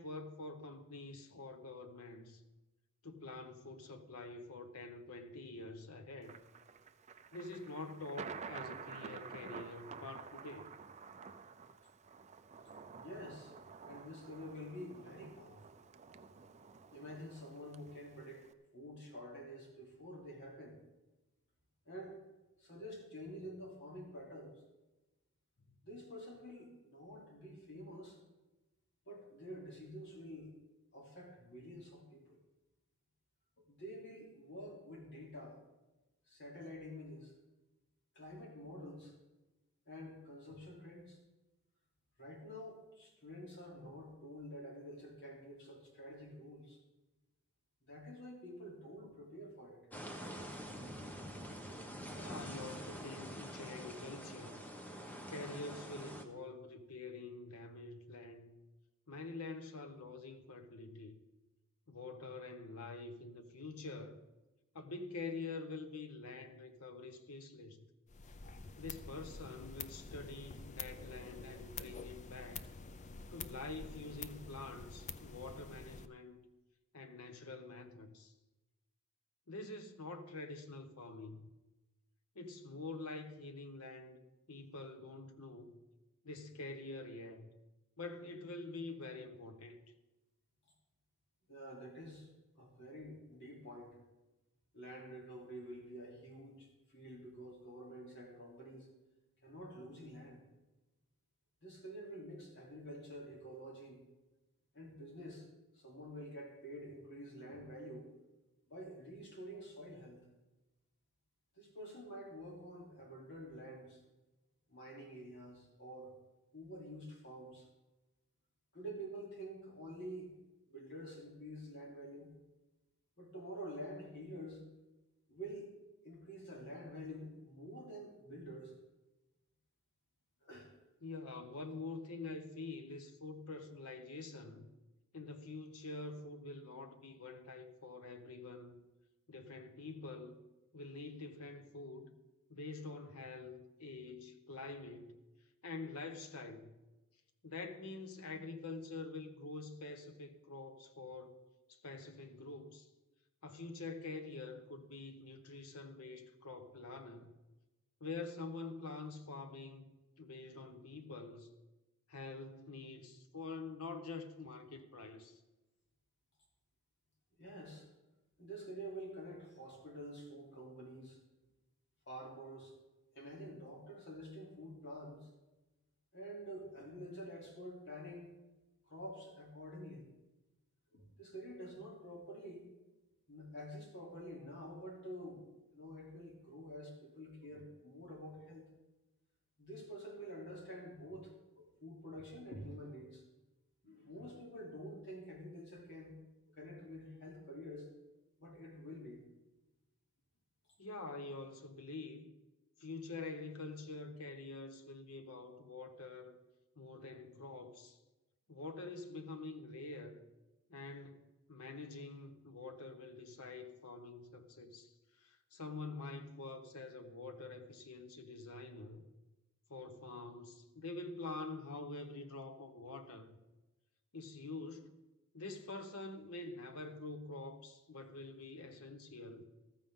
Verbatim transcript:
work for companies or governments to plan food supply for ten, twenty years ahead. This is not taught as a clear career path today. Yes, and this career will be very powerful. Imagine someone who can predict food shortages before they happen and suggest changes in the farming patterns. This person will not be famous, but their decisions will affect millions of people. They will work with data, satellite images, climate models, and consumption trends. Right now, students are not told that agriculture can give such strategic rules. That is why people don't prepare for it. I also think future agriculture careers will involve repairing damaged land. Many lands are losing fertility, water, and life in the future. A big career will be land recovery specialist. This person will study that land and bring it back to life using plants, water management, and natural methods. This is not traditional farming. It's more like healing land. People don't know this career yet, but it will be very important. Yeah, that is a very deep point. Land recovery will be a huge field because governments and companies cannot lose land. This career will mix agriculture, ecology, and business. Someone will get paid increased land value by restoring soil health. This person might work on abandoned lands, mining areas, or overused farms. Today, people think only builders increase land value, but tomorrow, land healers will increase the land value more than builders. Yeah, one more thing I feel is food personalization. In the future, food will not be one type for everyone. Different people will need different food based on health, age, climate, and lifestyle. That means agriculture will grow specific crops for specific groups. A future career could be nutrition based crop planner, where someone plans farming based on people's health needs for not just market price. Yes, this career will connect hospitals, food companies, farmers. Imagine doctors suggesting food plans and uh, agriculture expert planning crops accordingly. This career does not properly n- exist properly now, but uh, you know it will grow as people care more about health. This person will understand both food production and human needs. Most people don't think agriculture can connect with health careers, but it will be. Yeah, I also believe future agriculture careers will be about water more than crops. Water is becoming rare, and managing water will decide farming success. Someone might work as a water efficiency designer for farms. They will plan how every drop of water is used. This person may never grow crops but will be essential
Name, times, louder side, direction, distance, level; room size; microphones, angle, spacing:
voice 1, 0.0-2.4 3.0-6.4 7.3-10.7 52.1-54.6 55.3-58.6 59.1-61.2 61.9-64.2 64.7-67.8 68.8-72.7 73.3-76.4 76.9-78.3 79.5-81.5 82.3-85.8 86.2-87.5 88.0-89.8 131.0-134.7 135.1-138.8 139.3-140.4 140.7-142.2 142.5-145.1 145.6-146.8 147.4-151.4 151.7-152.9 153.4-157.3 158.0-159.9 160.2-161.5 162.1-165.4 200.8-202.3 202.8-206.4 206.8-208.0 208.5-210.2 210.7-214.9 215.2-219.0 219.7-223.3 224.1-225.0 225.3-229.4, left 3 dB, 90° left, 1.1 m, -47 dB
Thunder, 6.2-18.5, right 5 dB, 30° right, 0.5 m, -51 dB
voice 2, 12.9-13.5 13.8-15.8 16.9-18.4 18.7-20.8 21.8-22.2 22.6-24.6 25.8-28.2 29.0-30.6 30.9-32.4 33.7-35.6 36.3-37.3 38.1-39.1 39.9-41.2 42.2-46.8 47.8-49.8 91.5-92.3 92.5-94.0 94.7-98.9 99.4-100.4 101.6-104.0 104.7-105.5 105.7-108.2 108.7-110.2 111.6-114.0 114.7-116.1 116.5-117.7 118.7-120.3 120.7-122.3 123.2-124.6 125.3-125.7 126.0-128.8 130.4-130.7 167.4-167.9 168.4-171.2 172.1-172.8 173.1-175.3 176.1-178.3 178.9-180.1 180.9-182.7 183.3-185.4 185.7-188.6 189.6-193.2 193.8-196.2 196.5-197.9 198.4-199.2, equal, 55° left, 3.3 m, -49 dB
sound 1, 49.9-56.2, equal, 10° left, 1.0 m, -46 dB
sound 2, 68.1-76.1, left 4 dB, 35° left, 0.5 m, -48 dB
14.0 x 13.5 x 3.8 m
head